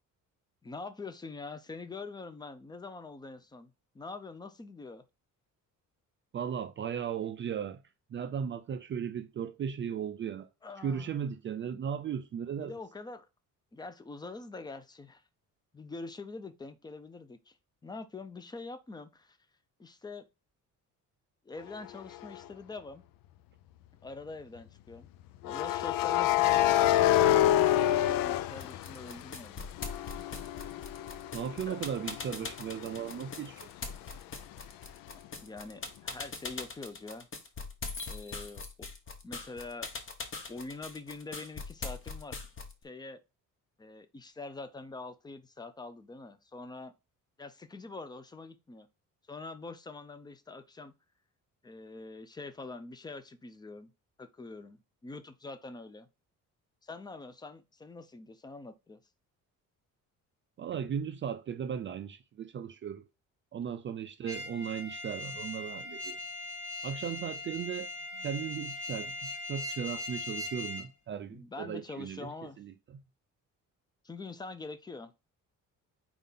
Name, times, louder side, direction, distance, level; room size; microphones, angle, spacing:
voice 1, 0.6-5.0 10.6-11.2 12.6-13.3 13.7-15.2 15.7-17.6 17.8-19.4 19.8-20.3 21.4-23.0 24.0-25.1 25.4-29.7 31.7-31.8 35.4-37.3 38.1-38.7 39.2-39.9 40.5-42.4 42.8-43.2 43.8-46.9 47.4-48.9 49.3-50.9 51.6-53.9 54.2-56.1 56.8-59.0 71.3-72.6 74.0-75.1, left 3 dB, 15° left, 0.5 m, -44 dB
voice 2, 6.3-7.8 8.1-10.5 10.8-12.7 31.3-33.7 60.6-63.1 63.5-66.2 66.8-72.3 72.6-73.0, right 8 dB, 35° right, 0.4 m, -36 dB
sound 1, 22.1-22.4 25.4-29.3 29.7-33.3, left 12 dB, 90° left, 0.5 m, -27 dB
sound 2, 28.6-42.8, left 4 dB, 40° left, 1.2 m, -41 dB
sound 3, 64.3-70.9, left 2 dB, 60° left, 1.8 m, -40 dB
4.7 x 3.7 x 5.5 m
cardioid pair, 140°, 33 cm